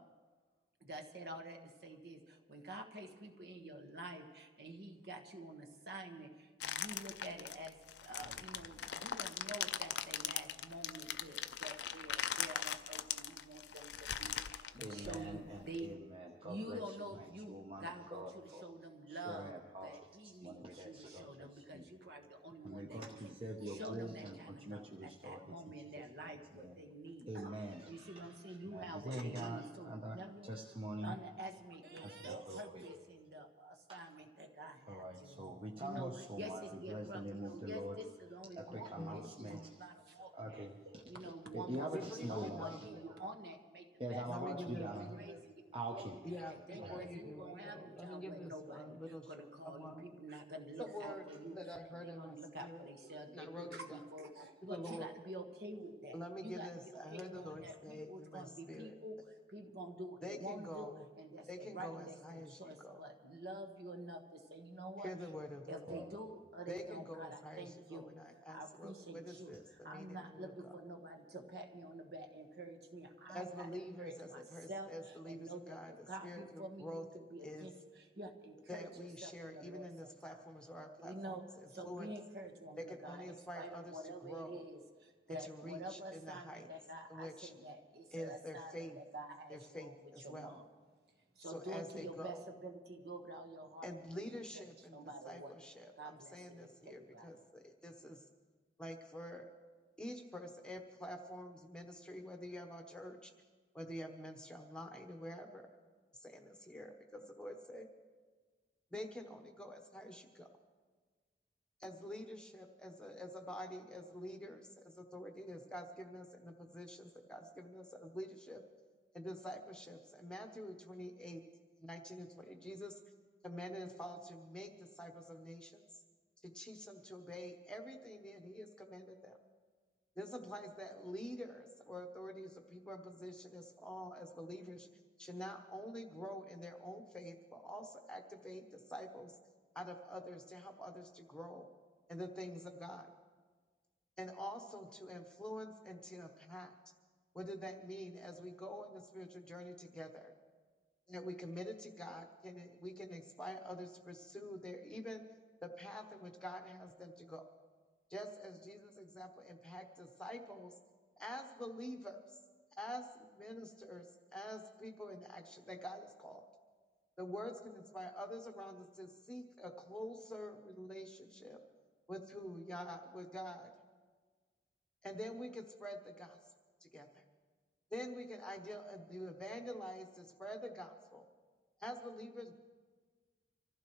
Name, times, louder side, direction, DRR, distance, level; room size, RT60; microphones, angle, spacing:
voice 1, 0.9-1.6 1.8-2.2 2.5-6.3 6.6-7.7 8.0-15.9 16.2-19.5 19.8-23.3 23.6-27.5 27.9-30.5 31.0-36.1 36.4-44.2 44.6-46.1 46.5-49.0 49.3-51.6 52.0-60.9 61.1-65.1 65.7-68.1 68.5-73.7 74.0-74.4 74.7-80.3 81.0-81.4 81.7-90.6 91.3-94.6 94.9-95.5 96.0-97.3, right 1 dB, 65° right, 4 dB, 1.5 m, -49 dB
sound 1, 6.6-15.8, left 9 dB, 70° left, 0.5 m, -41 dB
voice 2, 14.6-18.7 19.1-21.8 22.6-25.4 26.0-26.8 27.2-31.1 32.0-32.8 33.9-34.0 34.9-38.0 38.5-39.8 40.3-43.3 44.0-45.4 45.7-47.1 47.4-47.6 65.9-66.1, right 1 dB, 30° right, 0 dB, 0.9 m, -46 dB
voice 3, 38.7-39.3 41.9-42.8 44.3-44.9 46.2-50.0 50.8-51.2 51.5-52.9 53.3-54.0 54.6-55.1 56.1-59.0 60.2-61.1 61.5-63.0 65.0-66.0 66.7-70.8 73.3-77.0 77.4-77.7 78.7-82.1 82.8-84.6 85.3-86.7 87.1-87.5 88.1-89.0 89.5-90.6 91.5-92.4 93.8-98.2 98.8-99.4 100.0-103.3 103.7-105.6 106.1-107.9 108.9-110.5 111.8-118.6 119.1-121.4 121.8-123.0 123.4-125.9 126.4-129.4 130.2-134.9 135.2-139.4 139.7-141.7 142.1-143.1 144.2-146.7 147.3-150.3 151.1-155.2 155.6-157.4 158.1-160.7 161.2-162.2 162.8-164.1 164.3-166.5 167.2-171.6 172.1-173.7 175.0-176.4 176.8-177.2 177.9-181.2 181.8-182.5, equal, 5° left, 3 dB, 1.0 m, -48 dB
25.5 x 15.0 x 3.1 m, 1.4 s
head